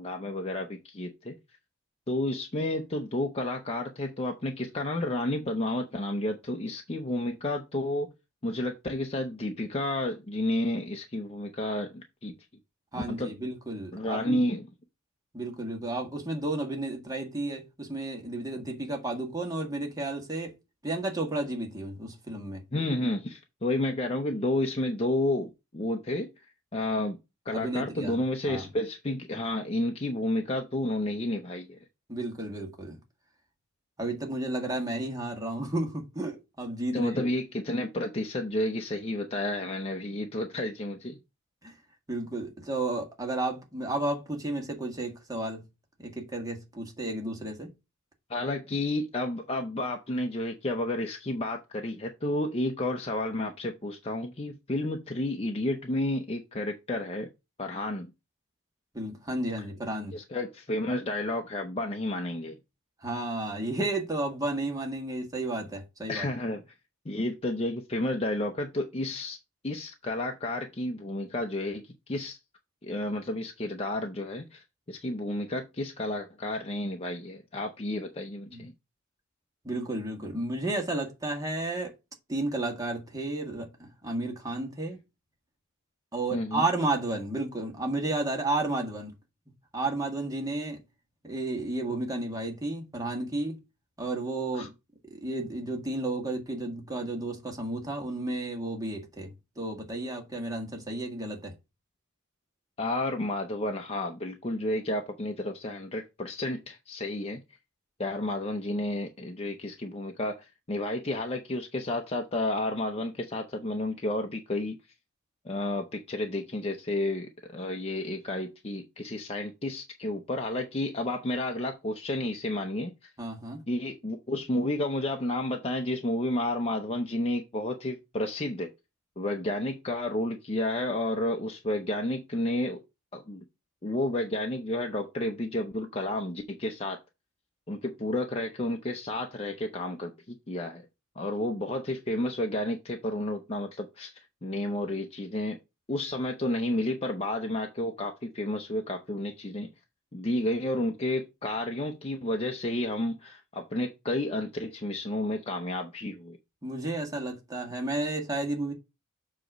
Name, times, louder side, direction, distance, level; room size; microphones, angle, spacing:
voice 1, 0.0-1.3 2.1-8.1 8.4-12.3 12.9-13.3 13.9-14.7 22.7-26.3 26.7-27.2 27.5-31.8 36.9-41.2 48.3-57.3 57.6-58.1 60.1-62.6 66.1-66.6 67.1-69.4 69.6-72.4 72.8-78.7 86.3-86.7 94.5-94.7 102.8-107.4 108.0-114.8 115.4-122.9 123.7-128.7 129.2-132.8 133.1-133.4 133.8-137.0 137.7-140.8 141.2-144.1 144.4-145.6 145.9-149.7 150.1-156.4, left 1 dB, 25° left, 0.7 m, -31 dB
voice 2, 12.9-14.4 15.3-20.5 20.8-22.6 27.5-28.2 28.5-28.7 32.1-33.0 34.0-37.2 41.6-41.8 42.1-45.6 46.0-47.7 58.9-60.2 63.0-66.3 78.5-78.6 79.6-81.9 82.3-85.0 86.1-89.1 89.7-90.8 91.2-93.6 94.0-94.7 95.0-101.5 123.2-123.6 156.6-158.7, right 2 dB, 15° right, 1.7 m, -32 dB
7.5 x 3.1 x 6.1 m
head